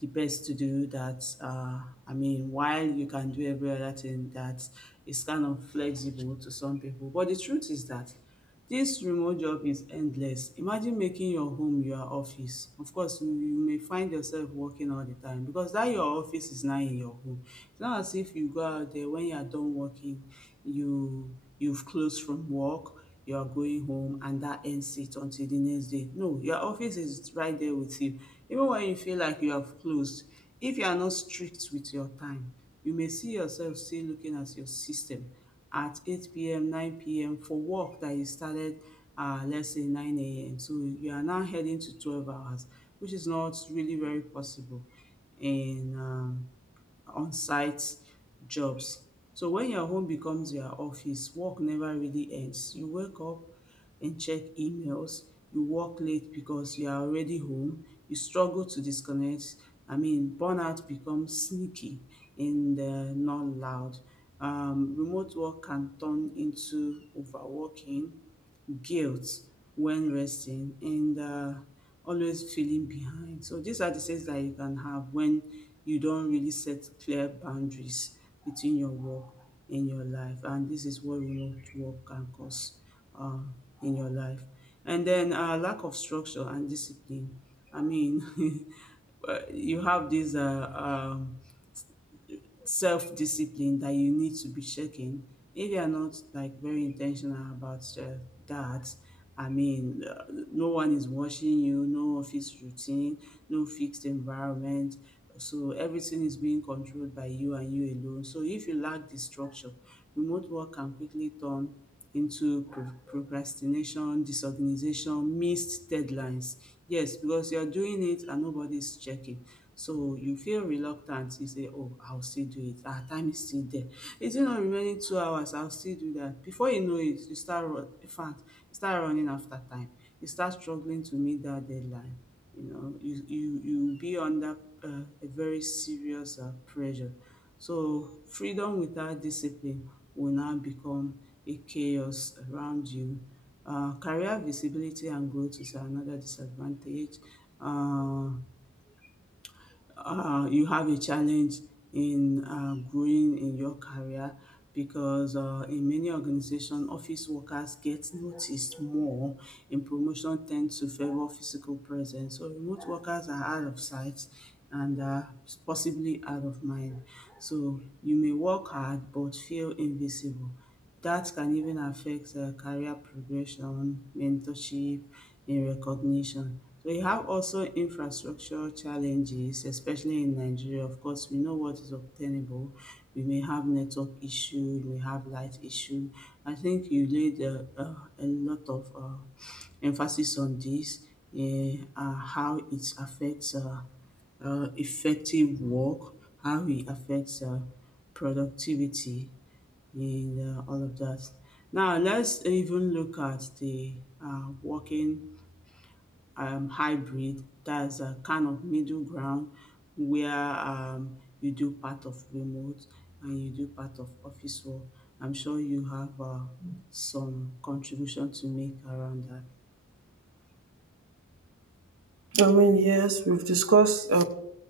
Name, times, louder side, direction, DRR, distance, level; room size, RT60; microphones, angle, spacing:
voice 1, 0.0-8.1 8.7-21.3 21.6-22.8 23.3-32.5 32.8-35.3 35.7-42.6 43.0-44.8 45.4-46.4 47.1-48.0 48.5-49.0 49.4-53.4 54.0-55.2 55.5-57.8 58.1-62.0 62.4-64.0 64.4-68.1 68.7-69.4 69.8-71.6 72.0-75.4 75.9-76.8 77.1-78.1 78.5-79.3 79.7-82.7 83.1-83.5 83.8-84.4 84.8-87.3 87.7-89.0 89.2-91.4 92.3-95.2 95.5-98.9 99.4-105.0 105.3-111.7 112.1-129.9 130.2-132.2 132.5-134.6 134.8-137.1 137.6-139.9 140.2-141.2 141.5-143.2 143.6-148.4 149.6-149.7 150.0-151.6 151.9-170.5 171.0-176.6 176.8-191.0 191.3-193.8 194.4-196.1 196.4-197.7 198.2-199.3 199.9-205.2 206.4-209.7 210.0-211.2 211.4-212.8 213.2-214.8 215.2-219.4, equal, 5° left, 8 dB, 0.6 m, -32 dB
voice 2, 222.3-224.2, right 4 dB, 80° right, 5 dB, 1.1 m, -21 dB
19.0 x 8.3 x 2.8 m, 0.80 s
head